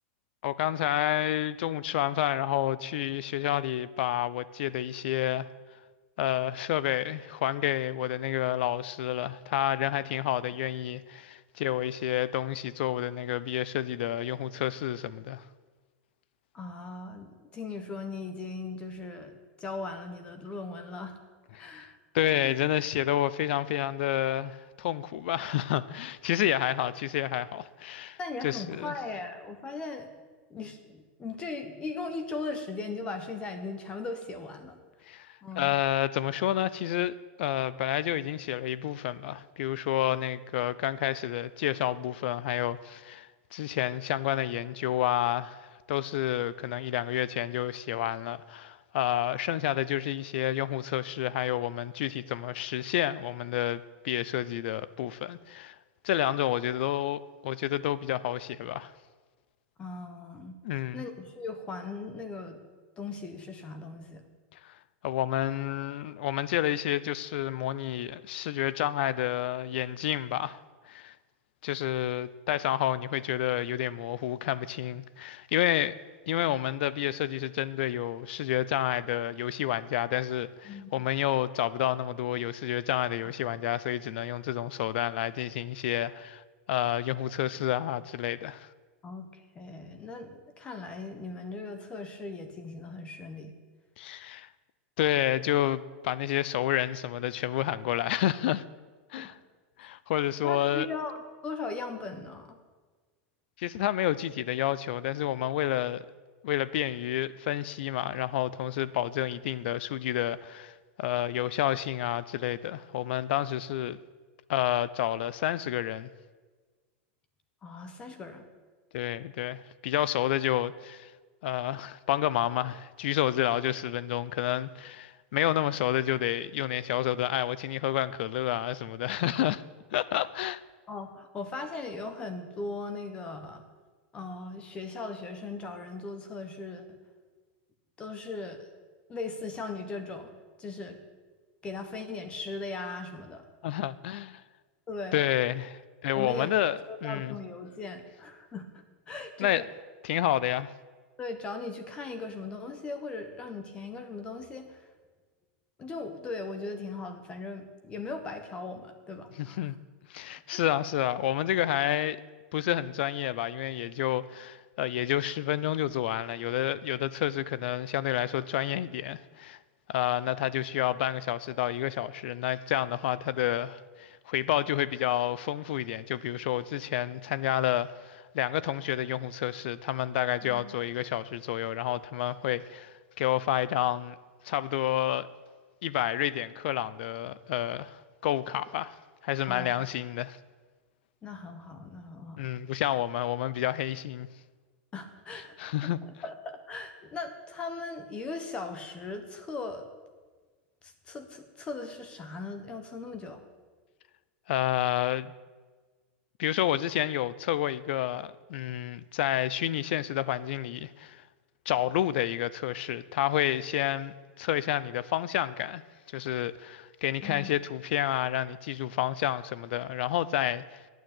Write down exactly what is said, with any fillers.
我刚才中午吃完饭，然后去学校里把我借的一些呃设备还给我的那个老师了。他人还挺好的，愿意借我一些东西做我的那个毕业设计的用户测试什么的。啊，听你说你已经就是交完了你的论文了。对，真的写的我非常非常的痛苦吧。其实也还好，其实也还好，但也很就是快耶！我发现你是你这一用一周的时间，你就把剩下已经全部都写完了。嗯。呃，怎么说呢？其实呃，本来就已经写了一部分吧，比如说那个刚开始的介绍部分，还有之前相关的研究啊，都是可能一两个月前就写完了。呃，剩下的就是一些用户测试，还有我们具体怎么实现我们的毕业设计的部分。这两种我觉得都，我觉得都比较好写吧。嗯，那嗯。你去还那个东西是啥东西？呃我们我们借了一些就是模拟视觉障碍的眼镜吧，就是戴上后你会觉得有点模糊，看不清，因为因为我们的毕业设计是针对有视觉障碍的游戏玩家，但是我们又找不到那么多有视觉障碍的游戏玩家，所以只能用这种手段来进行一些呃用户测试啊之类的。OK，那看来你们这个测试也进行的很顺利。对，就把那些熟人什么的全部喊过来，或者那需说要多少样本呢？其实他没有具体的要求，但是我们为了为了便于分析嘛，然后同时保证一定的数据的呃有效性啊之类的，我们当时是呃找了三十个人。啊，三十个人。对对，比较熟的就呃帮个忙嘛，举手之劳就十分钟，可能没有那么熟的就得用点小手段，哎，我请你喝罐可乐啊什么的。哦，我发现有很多那个呃学校的学生找人做测试，都是类似像你这种，就是给他分一点吃的呀什么的。对，对对，我们我们也会收的嗯，到这种邮件，就那是挺好的呀。对找你去看一个什么东西，或者让你填一个什么东西，就对我觉得挺好的，反正也没有白嫖我们，对吧？是啊，是啊，我们这个还不是很专业吧，因为也就，呃，也就十分钟就做完了。有的有的测试可能相对来说专业一点，呃，那他就需要半个小时到一个小时。那这样的话，他的回报就会比较丰富一点。就比如说我之前参加了两个同学的用户测试，他们大概就要做一个小时左右，然后他们会给我发一张差不多一百瑞典克朗的呃购物卡吧。还是蛮良哦，心的。那很好，那很好。嗯，不像我们，我们比较黑心。那他们一个小时测测测测的是啥呢？要测那么久？呃，比如说我之前有测过一个，嗯，在虚拟现实的环境里找路的一个测试，它会先测一下你的方向感，就是给你看一些图片啊，让你记住方向什么的，然后再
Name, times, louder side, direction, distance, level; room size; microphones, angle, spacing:
voice 1, 0.4-5.5 6.2-15.5 21.6-21.9 22.1-28.9 35.1-55.7 56.0-58.9 60.6-61.0 64.6-64.7 65.0-70.6 70.9-71.1 71.6-76.0 76.3-86.4 86.7-88.7 94.0-94.5 95.0-98.6 99.1-99.4 99.8-100.9 103.6-106.0 106.4-114.0 114.5-116.1 118.9-121.1 121.4-129.6 129.9-130.6 143.6-144.4 145.1-147.4 149.4-149.6 150.0-150.7 159.4-159.8 160.1-162.2 162.5-169.6 169.9-184.2 184.4-185.3 185.8-188.9 189.2-190.4 192.4-194.3 195.6-196.0 204.5-205.3 206.4-211.2 211.7-215.8 216.1-220.8, left 13 dB, 60° left, 0.5 m, -29 dB
voice 2, 16.5-21.2 21.6-22.0 22.4-22.6 28.2-30.1 30.5-34.8 35.4-35.7 59.8-62.6 63.0-64.2 80.6-81.0 83.2-83.3 89.0-93.6 99.2-99.3 100.4-102.6 117.6-118.4 130.9-133.6 134.1-137.0 138.0-138.7 139.1-140.3 140.6-141.0 141.6-143.4 144.9-145.2 146.1-149.7 151.2-154.8 155.8-159.7 160.5-160.6 180.4-180.7 189.5-189.9 191.2-192.4 194.9-195.6 196.0-199.9 200.8-203.4 217.2-217.5, left 3 dB, 15° left, 1.2 m, -38 dB
13.0 x 9.2 x 8.9 m
supercardioid pair, 170°, 6 cm